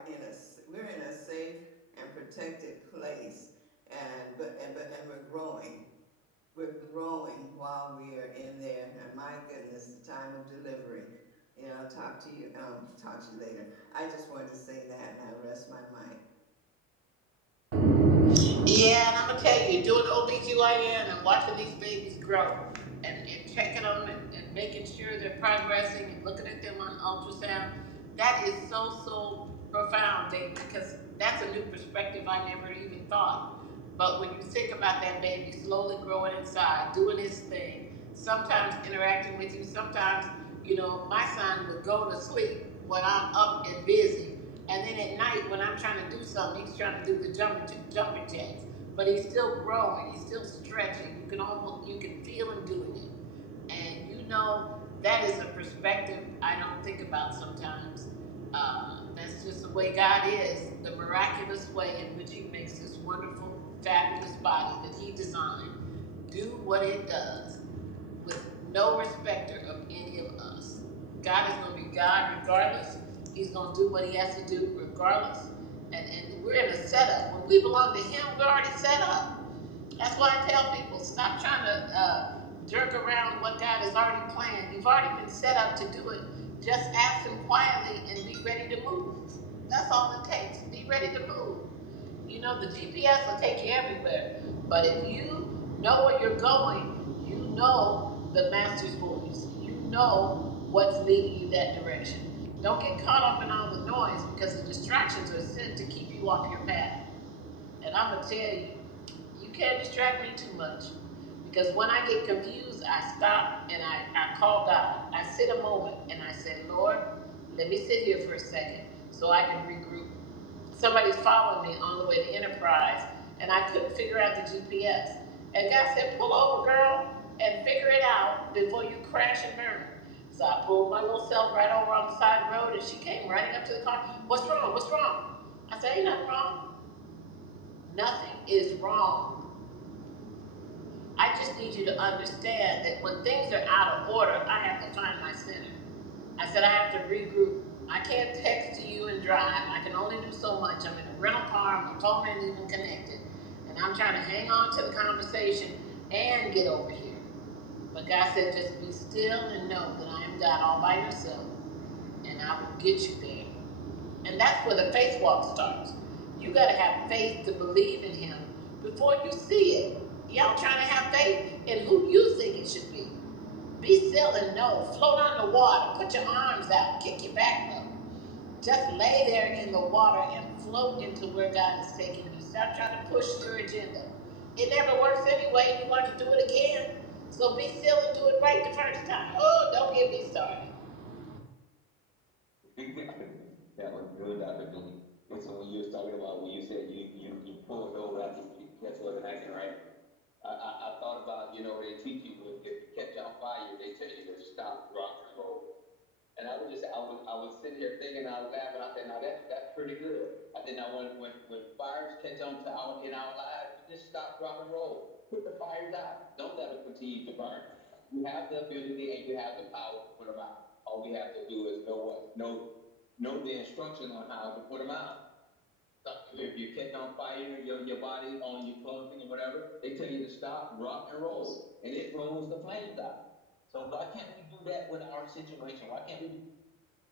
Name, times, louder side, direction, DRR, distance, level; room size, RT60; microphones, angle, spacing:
voice 1, 0.0-3.5 3.9-5.8 6.5-11.2 11.6-16.2, right 3 dB, 70° right, 2 dB, 0.9 m, -42 dB
voice 2, 17.7-191.4, right 5 dB, 30° right, 4 dB, 0.6 m, -29 dB
voice 3, 192.8-195.0 195.3-199.9 200.4-205.7 206.4-215.0 215.3-220.6 220.9-222.6 223.2-225.1 226.0-233.2 233.7-236.3, left 2 dB, 15° left, 0 dB, 0.5 m, -40 dB
3.8 x 3.2 x 2.3 m, 1.0 s
figure-of-eight pair, 65°, 42 cm